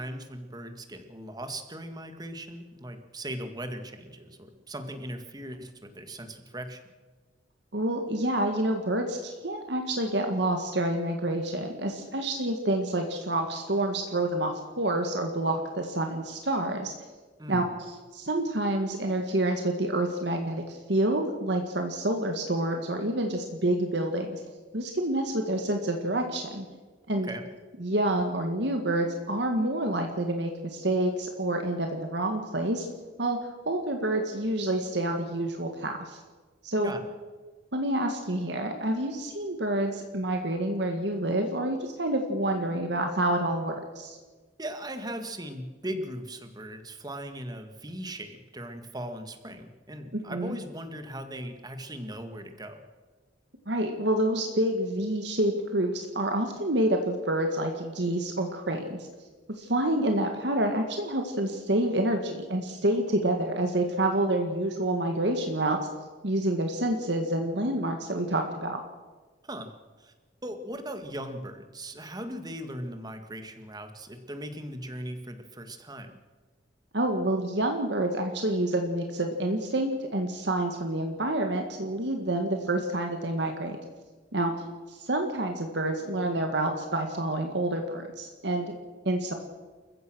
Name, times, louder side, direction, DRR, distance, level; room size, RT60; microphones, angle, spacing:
voice 1, 0.0-6.8 17.4-17.7 27.1-27.5 36.8-37.1 44.6-52.8 69.4-69.7 70.0-70.1 70.4-76.1, right 1 dB, 20° right, 7 dB, 1.9 m, -39 dB
voice 2, 7.7-16.9 17.5-17.6 18.1-24.4 24.7-26.7 27.1-27.3 27.8-32.9 33.2-33.4 33.7-36.2 36.6-36.9 37.7-44.2 50.1-50.6 53.7-59.0 59.6-65.8 66.2-68.8 76.9-83.8 84.3-84.5 84.9-88.7 89.1-89.3, right 1 dB, 65° right, 4 dB, 2.0 m, -28 dB
28.0 x 15.0 x 6.3 m, 1.3 s
head